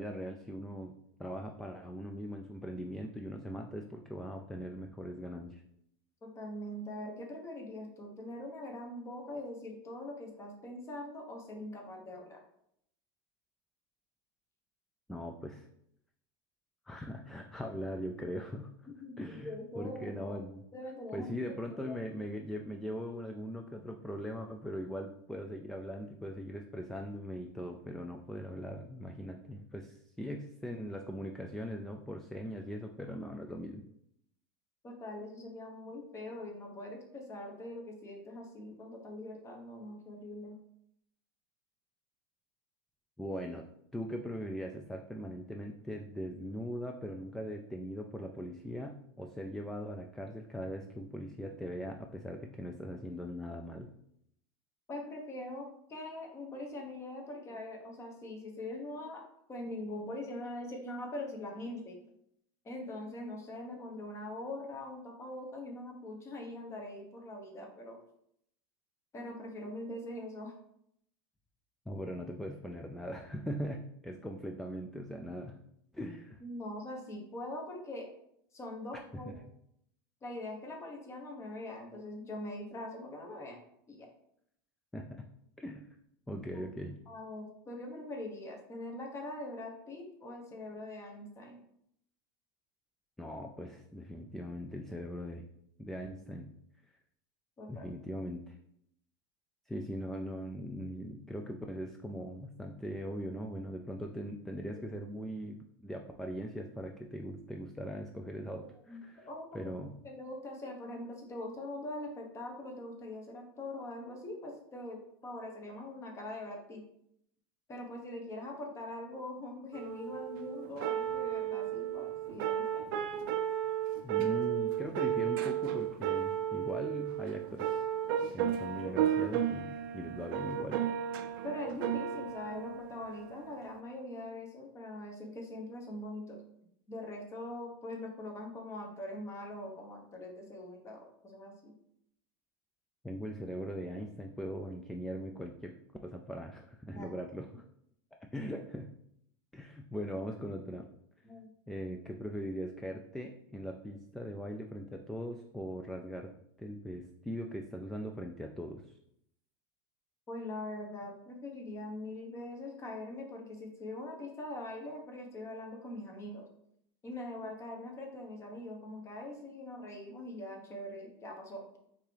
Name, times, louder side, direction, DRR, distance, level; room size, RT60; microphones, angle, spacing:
voice 1, 0.0-5.6 15.1-15.7 16.9-18.7 19.2-20.6 21.1-33.8 43.2-43.6 43.9-53.9 71.9-75.6 75.9-76.4 79.1-79.2 84.9-85.3 85.6-85.9 86.3-87.0 93.2-95.5 95.8-96.5 97.7-98.5 99.7-109.3 109.5-110.0 124.0-127.8 128.3-130.8 143.0-145.8 146.0-147.6 148.2-148.9 149.5-150.9 151.7-156.3 156.6-159.0, equal, 5° left, 3 dB, 0.3 m, -40 dB
voice 2, 6.2-12.4 18.9-20.4 20.7-21.3 21.7-22.0 30.3-30.4 34.8-40.6 54.9-59.2 59.5-62.0 62.6-68.0 69.1-70.5 76.4-78.1 78.5-79.4 80.2-83.6 83.9-84.1 86.5-86.7 87.1-91.6 97.6-97.9 104.7-104.8 108.9-109.7 110.0-116.8 117.7-122.9 131.4-136.4 136.9-141.7 146.9-147.1 151.2-151.5 160.3-166.4 167.0-171.6, left 1 dB, 25° left, 2 dB, 1.1 m, -43 dB
sound 1, 119.7-133.8, right 10 dB, 70° right, 0.4 m, -34 dB
4.5 x 3.6 x 3.3 m, 0.73 s
supercardioid pair, 125°, 12 cm